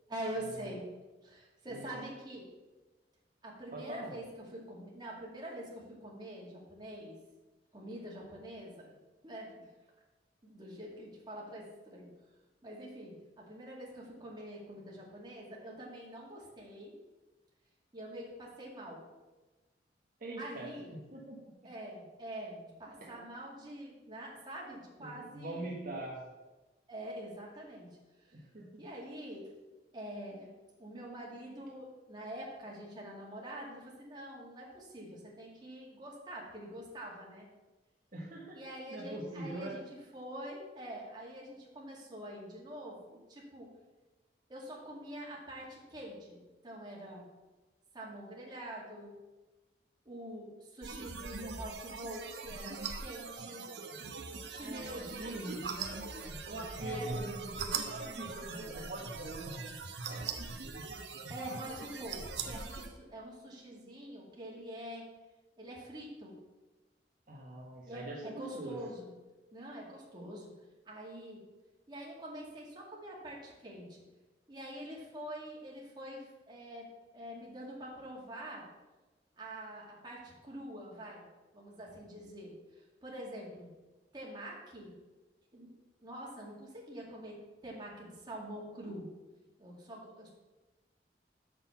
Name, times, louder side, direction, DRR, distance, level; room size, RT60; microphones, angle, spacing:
voice 1, 0.1-0.9 1.2-2.5 3.4-7.2 7.7-8.9 9.2-9.7 10.4-12.1 12.6-16.9 17.9-19.0 20.4-20.9 21.6-25.7 26.9-27.9 28.8-29.5 29.9-30.5 30.8-37.5 38.5-39.8 40.1-43.7 44.5-47.2 47.9-49.2 50.1-53.7 54.5-55.4 56.8-57.1 61.3-65.1 65.6-66.4 67.9-69.1 69.5-70.5 70.9-71.4 71.9-74.0 74.5-76.9 77.1-78.7 79.4-81.2 81.5-82.5 83.0-83.7 84.1-84.9 85.5-85.7 86.0-89.0 89.6-90.3, right 1 dB, 25° right, -4 dB, 2.3 m, -45 dB
voice 2, 3.7-4.1 20.2-21.5 23.0-23.3 25.0-26.2 28.3-28.8 38.1-39.8 54.6-59.6 60.1-60.3 63.1-63.2 67.3-68.8, right 1 dB, 50° right, -3 dB, 1.4 m, -43 dB
sound 1, 50.8-62.9, right 4 dB, 75° right, 0.9 m, -41 dB
6.7 x 5.9 x 7.0 m, 1.2 s
head